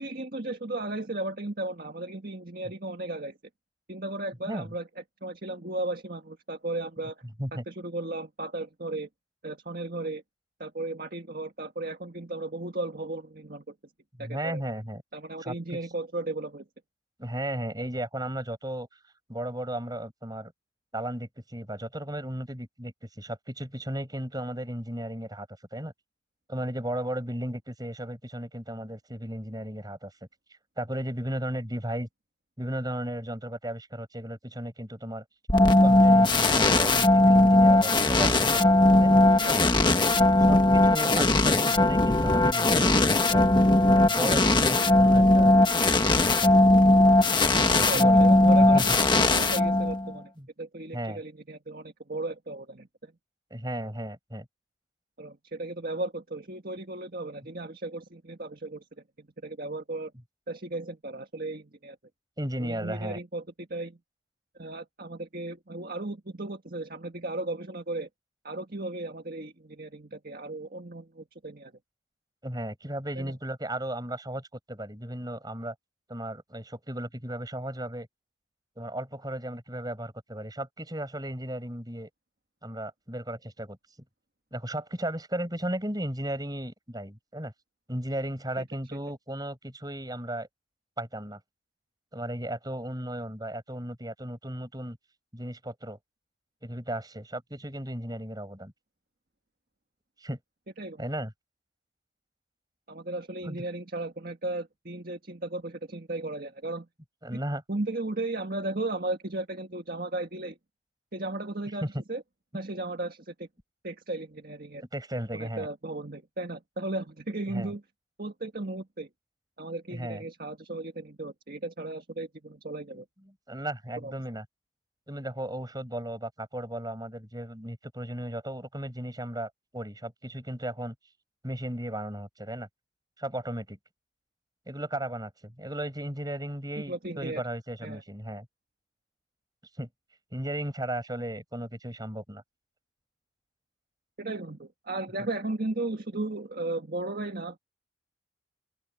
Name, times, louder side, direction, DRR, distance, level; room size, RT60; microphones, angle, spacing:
voice 1, 0.0-3.4 3.9-4.9 5.2-7.2 7.7-9.1 9.4-10.2 10.6-13.7 14.2-14.6 15.1-16.6 39.4-39.7 47.7-50.3 50.6-53.1 55.2-58.9 59.2-60.1 60.5-62.0 62.6-64.0 64.6-68.1 68.4-71.7 73.1-73.3 100.8-101.0 102.9-106.9 107.3-107.4 107.7-110.6 111.1-112.2 112.5-113.5 113.8-114.8 115.3-117.8 118.2-119.1 119.6-123.0 124.0-124.1 136.9-137.4 137.8-138.0 144.2-147.6, right 2 dB, 50° right, 1.8 m, -35 dB
voice 2, 14.2-15.0 15.4-15.8 17.2-18.9 19.3-20.5 20.9-25.9 26.5-30.1 30.5-32.1 32.6-35.2 35.8-39.2 40.3-43.4 43.9-45.5 46.3-46.7 47.7-48.3 48.6-49.0 50.4-50.5 50.9-51.2 53.5-54.5 62.4-63.2 72.4-75.7 76.1-78.1 78.8-82.1 82.6-83.8 84.5-87.5 87.9-90.5 91.0-91.4 92.1-95.0 95.3-96.0 96.6-98.7 100.2-100.4 101.0-101.3 103.4-103.6 107.2-107.6 111.8-112.0 114.9-115.7 117.5-117.7 119.9-120.2 123.5-124.5 125.1-130.9 131.4-132.7 133.2-133.8 134.7-138.5 139.8-139.9 140.3-142.4, right 1 dB, 20° right, 7.3 m, -35 dB
sound 1, 35.5-50.1, left 2 dB, 25° left, 1.5 m, -19 dB
open air
head